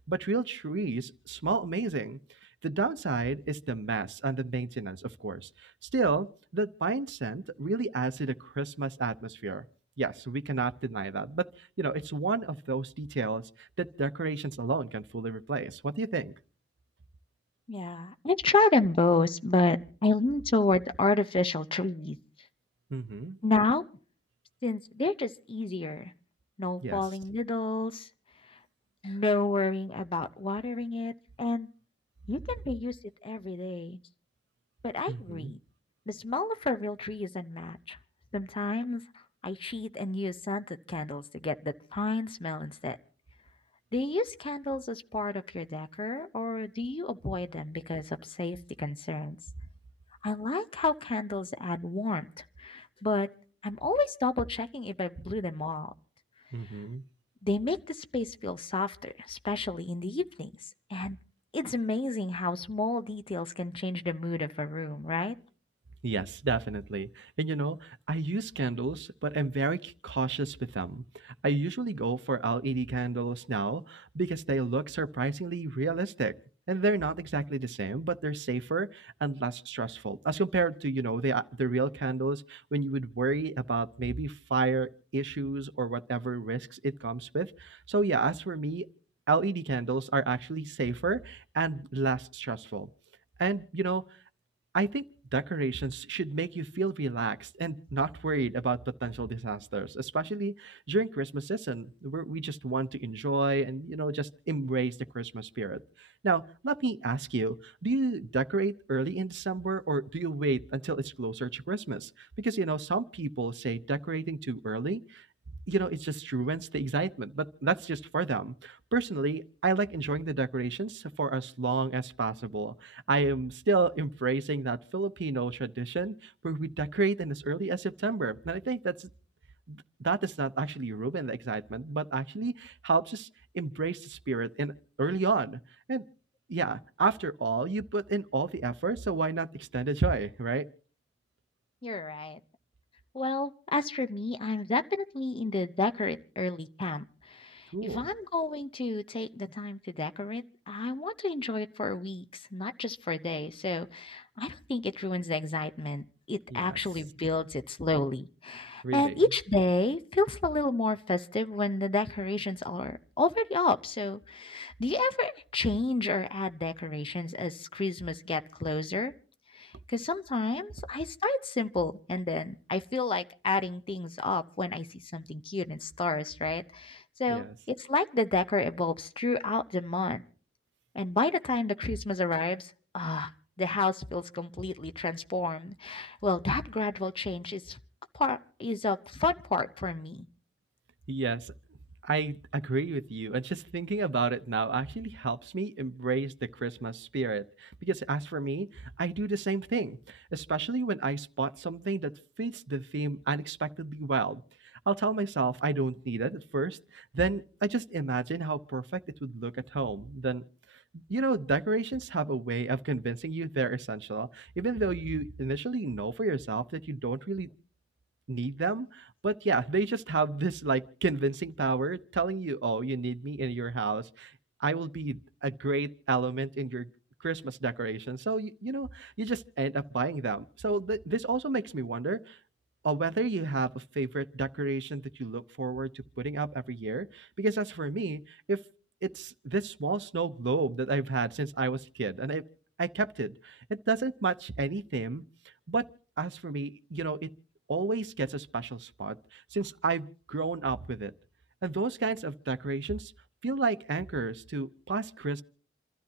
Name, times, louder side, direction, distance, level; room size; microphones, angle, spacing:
voice 1, 0.1-2.2 2.6-6.3 6.5-9.6 10.0-16.3 22.9-23.4 26.8-27.0 35.1-35.5 56.5-57.0 66.0-76.3 76.7-88.9 89.3-92.9 93.4-94.0 94.7-95.0 95.3-115.3 115.7-129.1 129.7-133.3 133.5-134.7 135.0-135.6 135.9-136.0 136.5-140.7 147.7-148.0 156.5-156.8 158.8-159.1 177.3-177.5 191.1-191.5 192.0-196.3 196.6-202.1 202.4-204.4 204.9-210.4 210.9-217.5 218.3-224.3 224.6-226.9 227.2-232.4 232.8-238.2 238.5-238.6 239.0-242.4 242.8-245.2 245.7-245.8 246.2-247.3 247.7-251.1 251.6-253.1 253.4-255.4, right 3 dB, 80° right, 0.7 m, -31 dB
voice 2, 17.7-22.2 23.4-23.8 24.6-26.1 26.6-28.1 28.5-28.6 29.0-31.1 31.4-31.7 32.3-33.0 33.2-34.0 34.8-35.6 36.1-38.0 38.3-39.0 39.4-43.0 43.9-49.4 50.2-53.3 53.6-55.9 56.6-56.8 57.4-60.5 60.9-61.2 61.5-65.3 141.8-142.4 143.1-169.1 169.5-180.2 180.9-183.3 183.6-187.8 188.1-190.3, left 3 dB, 30° left, 0.7 m, -30 dB
28.0 x 13.0 x 2.8 m
head